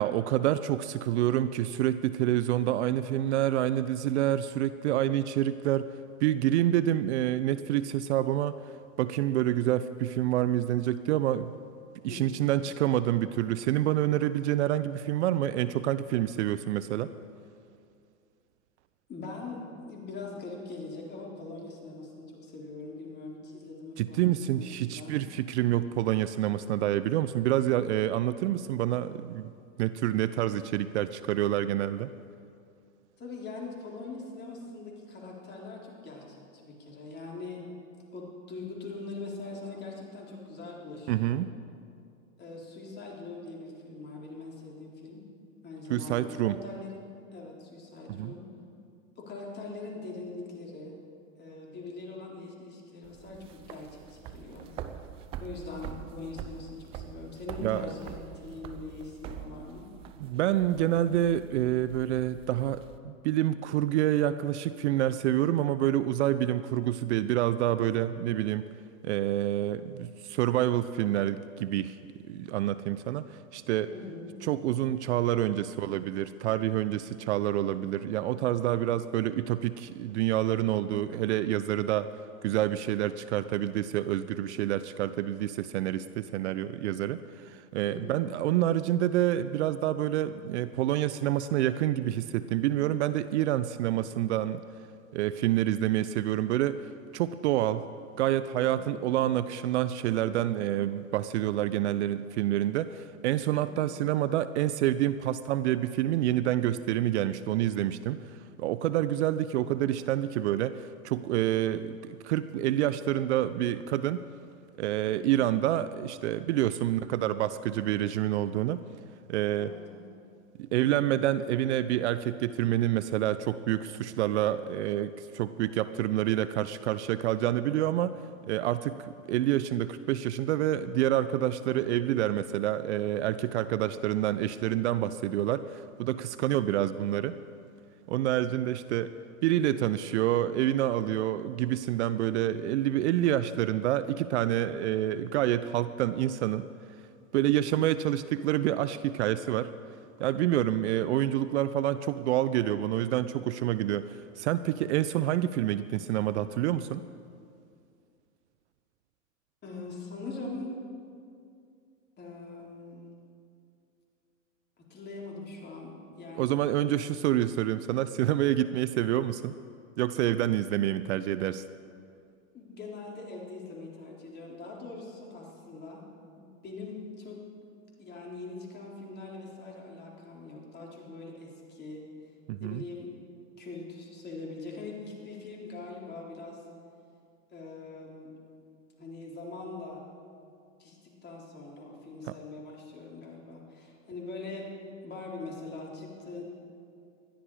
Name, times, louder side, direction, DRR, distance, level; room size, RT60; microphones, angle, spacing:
voice 1, 0.0-5.9 6.2-8.5 9.0-11.5 12.0-17.1 24.0-29.5 29.8-32.1 41.1-41.5 45.9-46.6 48.1-48.3 57.6-57.9 60.2-68.7 69.0-72.0 72.2-73.9 74.4-82.1 82.4-94.6 95.1-97.9 98.2-108.3 108.6-114.2 114.8-118.9 119.3-119.7 120.6-128.2 128.5-137.4 138.1-139.1 139.4-146.7 147.3-149.7 150.2-157.0 166.4-169.5 170.0-171.7 182.5-182.8, right 13 dB, 55° right, 14 dB, 0.6 m, -27 dB
voice 2, 12.1-12.4 19.1-19.6 19.9-25.2 30.4-30.5 33.2-37.6 38.1-41.4 42.4-45.2 45.6-47.0 47.3-48.4 49.2-51.0 51.4-55.1 55.4-59.9 73.8-74.3 87.8-88.2 98.6-99.0 103.6-104.0 115.1-115.5 119.6-120.1 136.4-136.5 159.6-160.7 162.2-163.1 164.8-166.5 172.5-176.0 176.4-177.4 178.0-182.0 182.6-183.1 183.6-186.6 187.5-188.3 189.0-190.0 190.8-191.0 191.2-194.7 195.0-196.4, left 3 dB, 25° left, -1 dB, 3.8 m, -42 dB
Heavy Footsteps, 53.0-63.0, right 10 dB, 15° right, 0.3 m, -45 dB
20.5 x 13.0 x 4.9 m, 2.4 s
hypercardioid pair, 115°, 41 cm